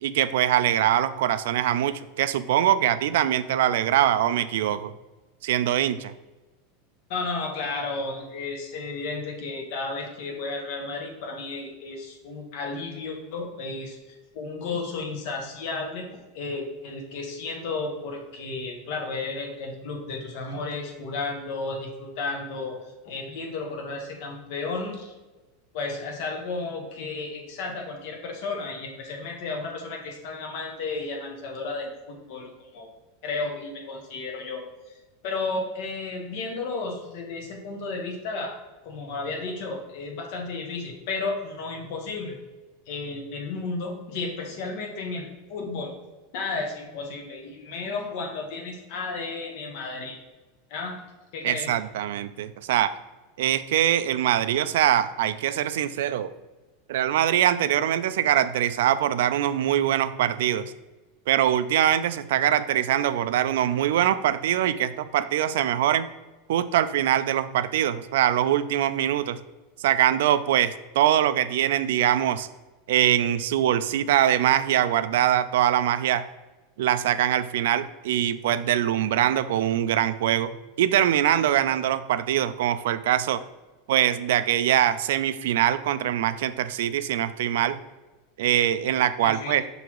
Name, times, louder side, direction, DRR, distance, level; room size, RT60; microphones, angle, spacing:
voice 1, 0.0-4.9 5.4-6.1 51.4-52.9 53.4-56.3 56.9-60.7 61.3-66.1 66.5-69.4 69.8-72.5 72.9-76.3 76.8-83.4 83.9-87.8 88.4-89.6, right 11 dB, 70° right, 13 dB, 0.3 m, -23 dB
voice 2, 7.1-16.1 16.3-22.8 23.0-25.1 25.7-32.9 33.2-35.0 35.2-38.6 38.8-42.4 42.9-45.9 46.3-50.2 50.7-51.0 51.3-51.7 89.2-89.6, left 3 dB, 50° left, 2 dB, 1.2 m, -33 dB
5.7 x 3.9 x 4.6 m, 1.2 s
supercardioid pair, 175°, 0 cm